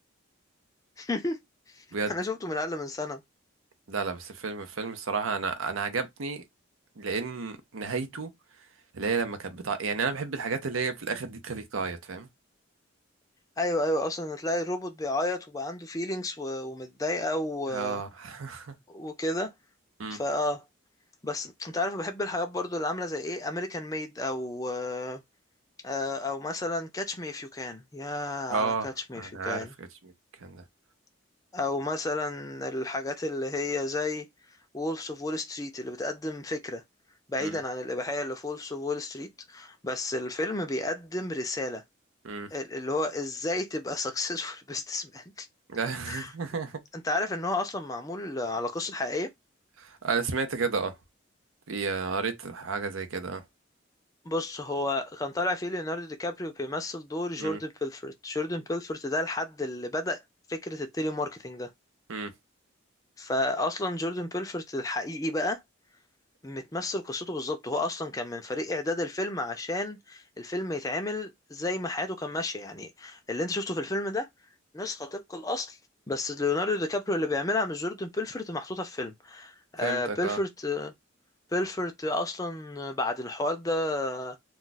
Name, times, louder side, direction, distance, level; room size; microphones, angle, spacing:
voice 1, 1.0-1.4 1.7-3.2 13.6-18.0 18.9-19.5 20.1-20.6 21.2-25.2 25.8-29.7 31.5-34.3 34.7-36.8 37.3-41.8 42.5-45.5 46.1-46.3 46.9-49.3 54.2-60.2 60.5-61.7 63.2-65.6 66.4-74.3 74.7-75.8 76.1-80.9 81.5-84.4, left 2 dB, 15° left, 0.4 m, -31 dB
voice 2, 3.9-6.4 7.0-8.3 8.9-12.3 17.7-18.7 20.0-20.2 28.5-28.9 29.1-30.1 30.4-30.6 37.4-37.6 42.2-42.5 45.7-46.8 49.8-51.0 51.7-53.4 57.4-57.6 62.1-62.3 79.8-80.4, right 4 dB, 85° right, 0.7 m, -32 dB
2.3 x 2.3 x 3.9 m
head